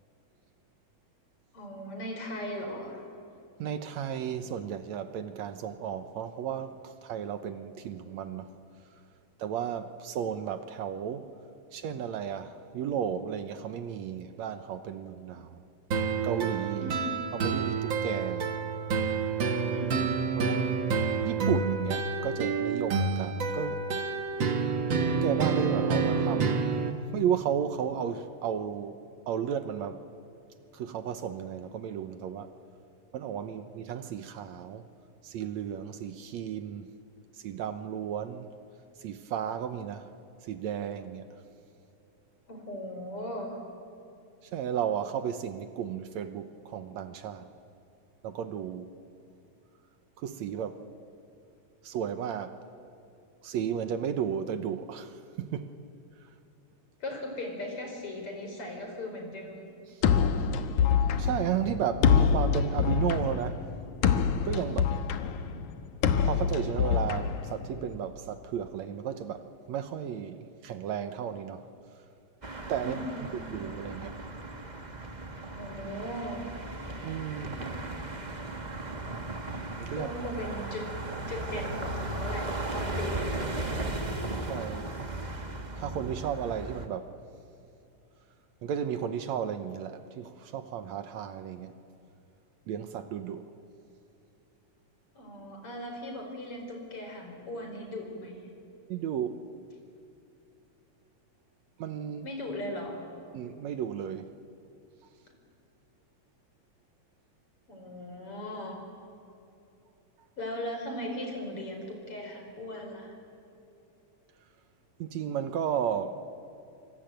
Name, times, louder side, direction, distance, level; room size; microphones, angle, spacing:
voice 1, 1.5-3.0 16.8-17.1 19.7-20.1 42.5-43.6 57.0-59.7 72.8-73.6 75.5-76.5 79.9-80.9 81.3-83.3 83.6-83.9 95.1-98.4 102.2-103.0 107.7-108.8 110.4-113.2, left 1 dB, 45° left, 5.8 m, -38 dB
voice 2, 3.6-8.5 9.4-11.3 11.7-15.6 16.2-16.9 17.3-18.5 20.4-20.7 21.2-24.1 25.1-26.6 27.1-30.0 30.7-32.5 33.1-34.9 35.2-36.9 37.3-38.5 39.0-40.1 40.5-41.3 44.5-47.5 48.2-48.9 50.2-50.8 51.8-52.6 53.4-55.8 59.9-60.0 61.2-63.6 64.5-65.0 66.2-71.7 72.7-73.0 73.3-74.2 77.0-77.7 79.8-80.1 83.8-85.1 85.8-87.1 88.6-91.7 92.7-93.5 98.9-99.4 101.8-102.3 103.3-104.3 115.0-116.2, right 8 dB, 70° right, 2.2 m, -34 dB
sound 1, 15.9-26.9, right 5 dB, 45° right, 2.0 m, -28 dB
sound 2, 60.0-68.0, left 7 dB, 80° left, 2.7 m, -26 dB
sound 3, 72.4-86.9, right 2 dB, 25° right, 0.9 m, -36 dB
25.5 x 25.0 x 9.2 m
omnidirectional pair, 3.4 m